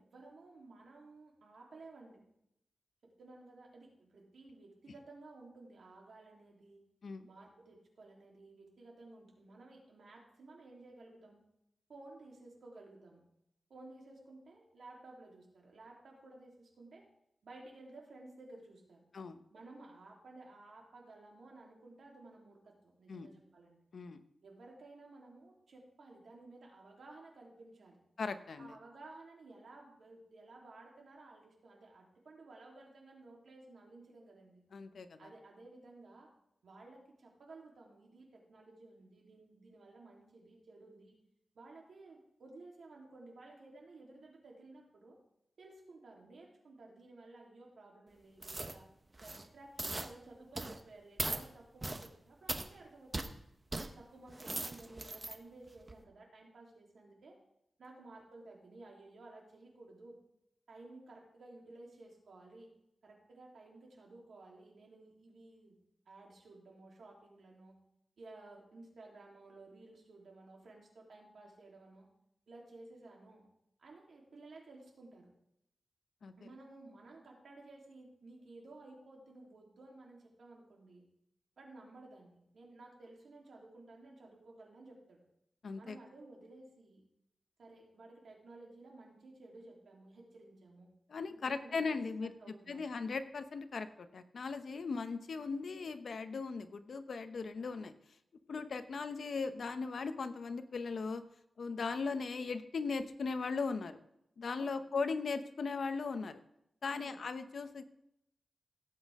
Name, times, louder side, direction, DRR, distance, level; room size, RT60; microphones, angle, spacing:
voice 1, 0.0-2.2 3.0-6.8 7.2-11.4 11.9-13.2 13.7-17.1 17.4-19.0 19.5-23.8 24.4-28.0 28.6-34.6 35.2-36.3 36.6-41.1 41.5-45.2 45.6-48.8 49.2-53.3 53.8-57.4 57.8-60.2 60.7-62.7 63.0-65.8 66.0-67.7 68.2-72.1 72.5-73.4 73.8-75.3 76.4-81.0 81.6-85.2 85.7-87.0 87.6-90.9 91.3-92.8 104.5-104.8 106.9-107.3, right 2 dB, 80° right, -2 dB, 3.4 m, -55 dB
voice 2, 28.2-28.7 34.7-35.2 76.2-76.3 85.6-86.0 91.1-92.3 92.7-97.9 98.5-101.2 101.6-104.0 104.4-106.4 106.8-107.8, left 4 dB, 70° left, 10 dB, 0.9 m, -38 dB
sound 1, 48.4-48.8 49.1-49.5 49.8-50.1 50.6-50.8 51.2-51.4 51.8-52.1 52.5-52.7 53.1-53.3 53.7-53.9 54.3-55.4 55.8-55.9, right 2 dB, 25° right, 0.9 m, -39 dB
17.0 x 8.4 x 3.7 m, 0.79 s
wide cardioid pair, 115°, 0 cm